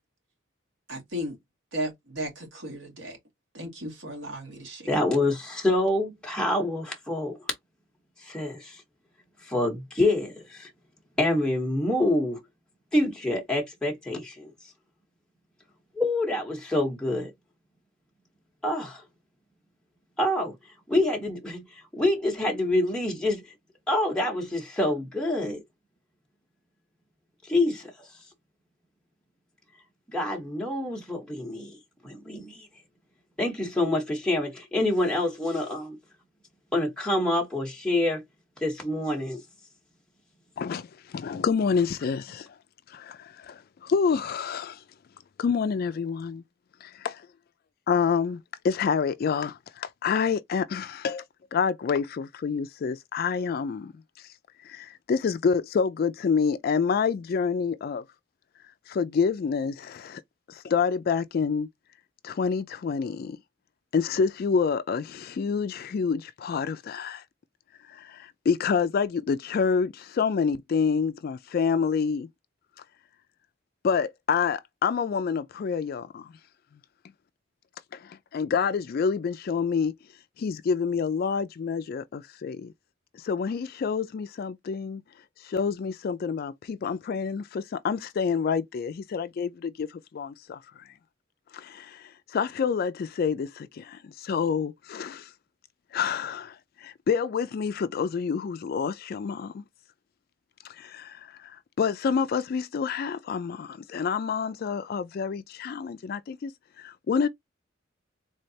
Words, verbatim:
I think that that could clear the day. Thank you for allowing me to share. That was so powerful, sis. Forgive and remove future expectations. Ooh, that was so good. Oh, oh, we had to, we just had to release just, oh, that was just so good. Jesus. God knows what we need when we need it. Thank you so much for sharing. Anyone else want to um want to come up or share this morning? Good morning, sis. Whew. Good morning, everyone. Um, it's Harriet, y'all. I am God grateful for you, sis. I um, this is good, so good to me, and my journey of forgiveness started back in twenty twenty, and sis, you were a huge, huge part of that. Because like you, the church, so many things, my family. But I, I'm a woman of prayer, y'all. And God has really been showing me, he's given me a large measure of faith. So when he shows me something, shows me something about people, I'm praying for some, I'm staying right there. He said, I gave you the gift of long suffering. So I feel led to say this again. So bear with me for those of you who's lost your moms. But some of us, we still have our moms, and our moms are, are very challenging. I think it's one of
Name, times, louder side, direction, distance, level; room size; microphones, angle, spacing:
voice 1, 0.9-1.4 1.7-3.2 3.5-4.9, equal, 85° right, 2.2 m, -35 dB
voice 2, 4.9-7.4 8.2-8.8 9.4-10.7 11.2-12.4 12.9-14.5 16.0-17.3 18.6-19.0 20.2-20.5 20.9-23.5 23.9-25.6 27.4-28.1 30.1-32.7 33.4-36.0 36.7-38.2 38.6-39.4, left 1 dB, 5° left, 0.9 m, -26 dB
voice 3, 40.6-42.5 42.9-44.8 45.4-46.4 46.8-47.3 47.9-51.2 51.5-53.9 54.6-58.0 58.9-60.2 60.5-61.7 62.2-63.4 63.9-67.2 67.9-72.3 73.8-76.3 77.9-79.9 80.4-82.7 83.1-85.0 85.4-90.8 91.5-95.3 95.9-99.6 100.6-106.5 106.8-107.3, left 6 dB, 50° left, 0.3 m, -28 dB
3.8 x 3.2 x 2.7 m
head